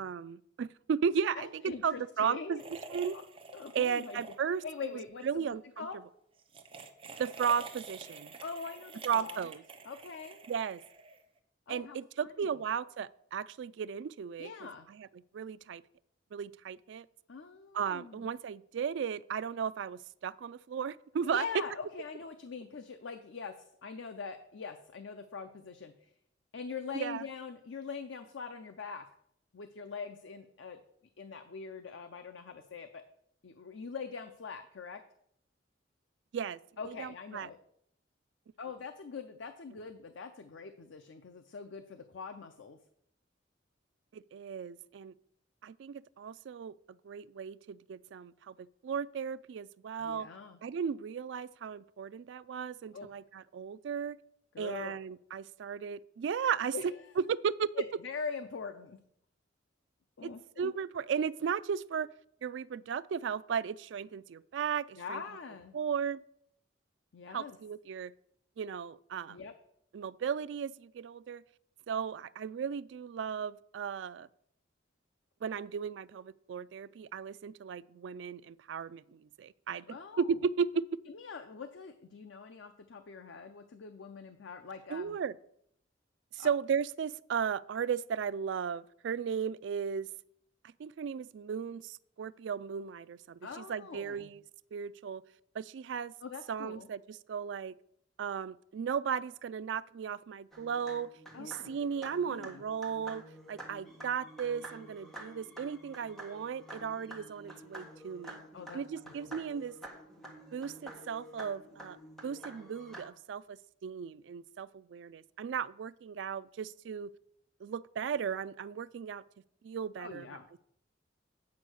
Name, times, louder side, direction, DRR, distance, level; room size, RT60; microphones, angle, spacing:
voice 1, 0.0-3.2 3.7-4.6 5.2-5.9 7.2-8.3 9.0-9.6 10.5-10.8 11.7-15.1 15.3-15.8 16.3-17.1 17.7-21.4 26.9-27.2 36.3-36.6 36.8-37.5 44.1-45.1 45.6-50.3 50.6-54.2 54.6-56.8 57.3-57.7 60.2-62.1 62.4-65.2 65.7-66.2 67.3-68.1 68.6-69.4 69.9-71.4 71.9-74.3 75.4-80.9 84.9-85.3 86.3-90.1 90.8-94.4 94.7-95.2 95.5-96.1 96.5-97.7 98.2-101.1 101.4-103.2 103.5-108.4 108.7-109.8 110.5-112.0 112.2-117.1 117.6-119.2 119.6-120.3, right 7 dB, 75° right, 16 dB, 0.3 m, -35 dB
voice 2, 1.3-2.6 3.1-3.2 3.5-4.2 4.6-6.0 8.4-9.5 9.8-10.4 11.7-12.0 12.2-12.5 14.4-14.9 17.3-18.3 21.2-26.1 26.5-29.1 29.5-30.8 31.2-33.0 33.4-35.0 36.8-37.6 38.6-42.8 50.0-50.6 52.9-53.1 54.5-55.0 56.7-56.8 57.8-59.0 60.2-60.7 65.0-65.8 67.1-67.6 69.3-69.5 79.9-80.4 81.1-85.2 86.4-86.5 93.4-94.3 96.2-96.9 101.3-101.8 102.3-102.6 108.5-109.3 120.0-120.5, left 5 dB, 85° left, 8 dB, 0.6 m, -43 dB
sound 1, 2.6-4.8 5.1-5.3 6.4-11.4, right 4 dB, 30° right, 0.8 m, -48 dB
sound 2, 100.5-113.0, right 1 dB, ahead, 1.5 m, -49 dB
8.3 x 5.3 x 6.3 m, 0.71 s
head